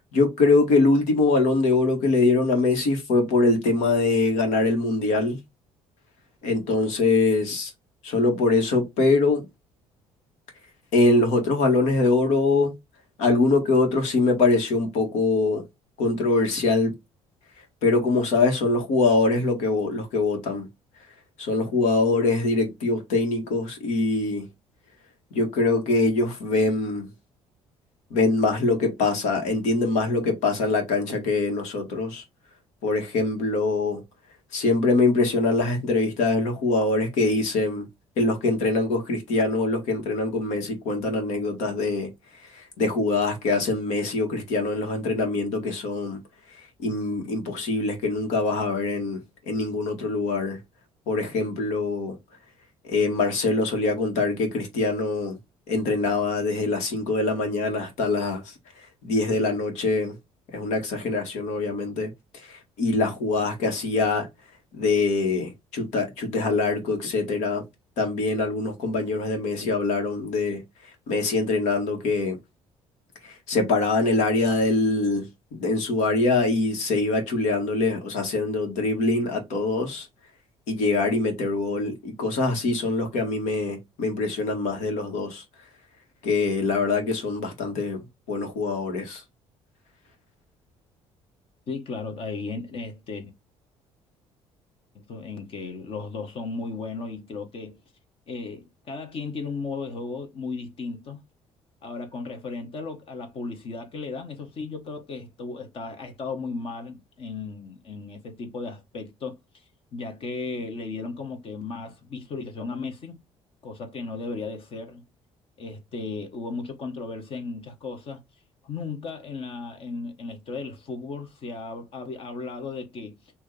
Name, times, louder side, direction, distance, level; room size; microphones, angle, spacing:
voice 1, 0.1-5.4 6.4-7.7 8.0-9.5 10.9-12.7 13.2-15.6 16.0-16.9 17.8-20.7 21.4-24.5 25.3-27.1 28.1-32.2 32.8-34.0 34.5-37.9 38.2-42.1 42.5-46.2 46.8-50.6 51.1-52.2 52.8-55.4 55.7-58.5 59.0-60.2 60.5-62.1 62.4-64.3 64.7-67.6 68.0-70.6 71.1-72.4 73.2-75.3 75.5-80.1 80.7-85.4 86.2-89.2, left 3 dB, 85° left, 1.8 m, -23 dB
voice 2, 91.7-93.3 94.9-97.8 98.3-101.2 101.8-109.4 109.9-113.2 113.6-115.0 115.6-118.2 118.6-123.2, left 4 dB, 55° left, 1.3 m, -35 dB
4.5 x 2.9 x 3.3 m
cardioid pair, 115°, 12 cm